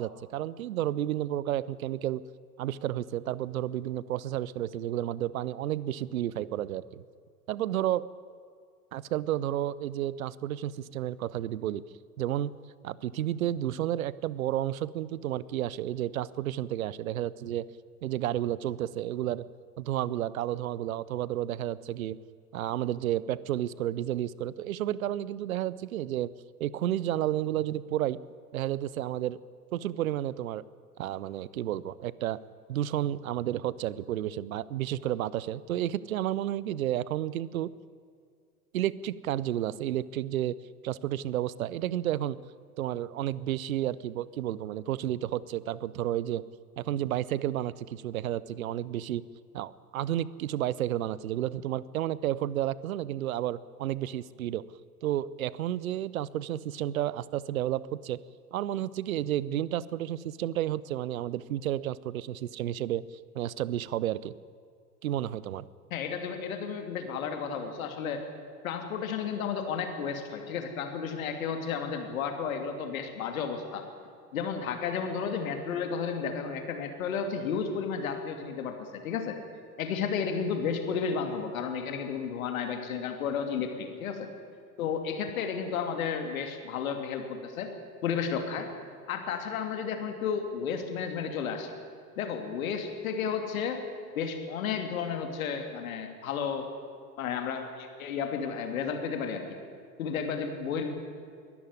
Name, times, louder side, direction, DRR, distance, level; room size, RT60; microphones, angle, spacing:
voice 1, 0.0-2.2 2.6-7.0 7.5-8.1 8.9-11.8 12.2-12.5 12.8-17.7 18.0-19.4 19.8-22.2 22.5-26.3 26.6-28.2 28.5-29.4 29.7-30.6 31.0-32.4 32.7-37.7 38.7-40.6 40.8-42.4 42.8-46.4 46.8-49.2 49.5-54.6 55.0-58.2 58.5-63.1 63.3-64.3 65.0-65.7, right 12 dB, 60° right, 20 dB, 0.8 m, -31 dB
voice 2, 65.9-68.2 68.6-73.8 74.3-79.4 79.8-84.3 84.8-87.7 88.0-88.7 89.1-91.7 92.2-93.8 94.1-96.7 97.2-99.5 100.0-100.9, left 6 dB, 60° left, 5 dB, 2.9 m, -32 dB
21.5 x 13.5 x 9.8 m, 2.2 s
figure-of-eight pair, 85°, 47 cm